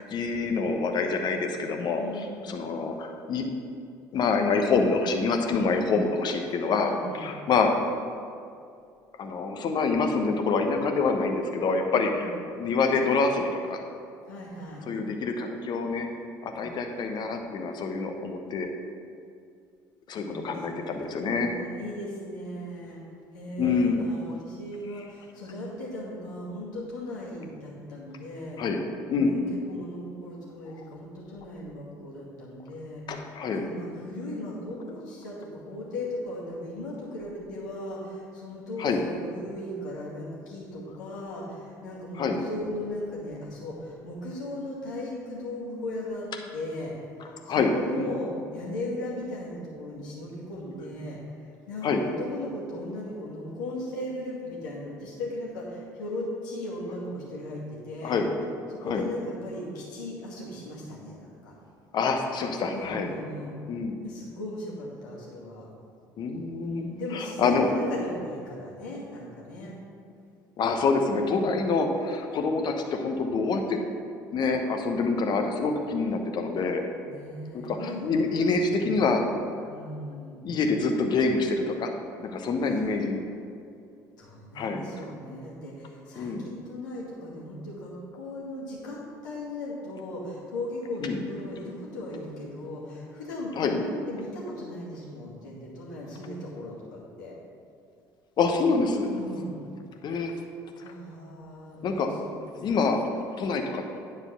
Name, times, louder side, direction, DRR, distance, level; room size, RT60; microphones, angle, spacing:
voice 1, 0.1-3.5 4.1-7.7 9.2-12.3 12.5-13.8 14.9-16.1 16.4-18.7 20.1-21.5 23.6-24.0 28.6-28.8 29.1-29.3 33.1-33.6 38.8-39.0 42.2-42.4 47.5-48.1 51.8-52.0 58.0-58.3 58.8-59.1 61.9-63.1 63.7-64.0 66.2-66.9 67.1-67.7 70.6-73.8 74.3-76.8 77.5-79.2 80.4-81.9 82.2-83.2 84.5-84.8 86.2-86.4 91.0-91.2 93.6-93.7 98.4-99.1 100.0-100.3 101.8-102.1 102.6-103.0 103.4-104.0, left 4 dB, 45° left, 4 dB, 1.0 m, -26 dB
voice 2, 2.0-2.6 5.7-6.0 6.8-7.3 11.9-12.3 14.3-14.8 16.5-16.8 20.1-23.0 23.3-28.6 29.2-33.0 33.5-46.9 47.2-51.2 51.7-58.2 58.7-61.5 62.7-63.6 64.0-65.7 66.7-69.8 71.2-71.5 77.0-79.1 79.7-80.5 82.4-82.5 84.2-97.3 99.1-99.6 100.8-102.1 102.5-102.6, left 1 dB, 75° left, -6 dB, 2.1 m, -37 dB
9.8 x 4.7 x 5.9 m, 2.4 s
figure-of-eight pair, 55°, 10 cm